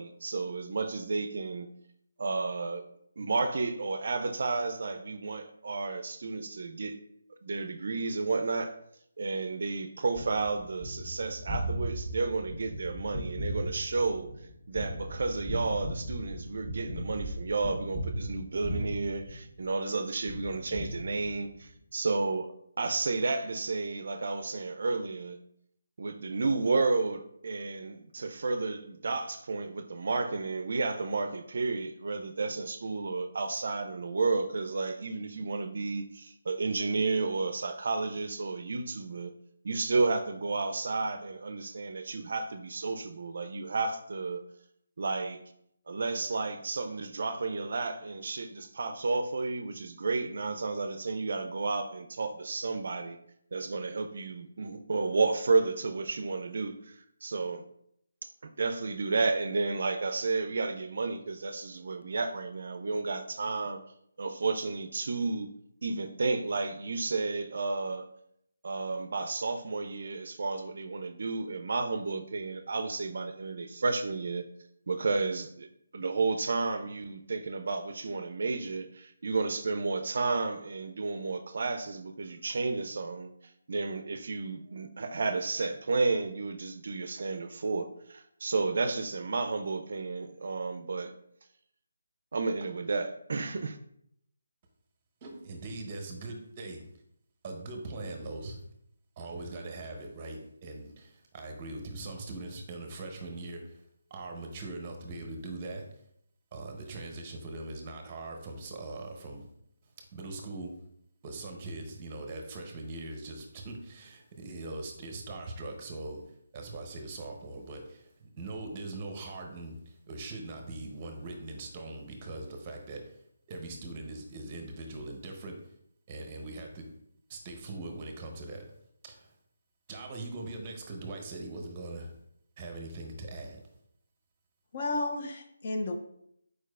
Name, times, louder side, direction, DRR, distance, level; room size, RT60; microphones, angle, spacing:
voice 1, 0.0-1.7 2.2-2.8 3.2-7.0 7.4-8.8 9.2-14.3 14.7-25.4 26.0-39.3 39.6-44.4 45.0-45.4 45.9-53.2 53.5-56.9 57.2-57.6 58.4-63.8 64.2-65.5 65.8-68.1 68.6-74.4 74.9-75.7 75.9-83.3 83.7-91.1 92.3-93.8, right 3 dB, 60° right, 8 dB, 0.4 m, -32 dB
Gunshot gunfire, 10.1-19.8 20.2-21.7, equal, 20° left, 1.5 m, -37 dB
voice 2, 95.2-96.9 97.4-98.6 99.2-103.8 104.1-105.9 106.5-109.5 110.1-110.7 111.2-116.2 116.5-123.2 123.5-125.6 126.1-126.9 127.3-128.7 129.0-129.3 129.9-132.1 132.6-133.6, right 2 dB, 25° right, 3 dB, 0.7 m, -41 dB
voice 3, 134.7-136.0, left 2 dB, 45° left, 5 dB, 0.5 m, -32 dB
4.5 x 4.5 x 2.4 m, 0.73 s
figure-of-eight pair, 165°, 0 cm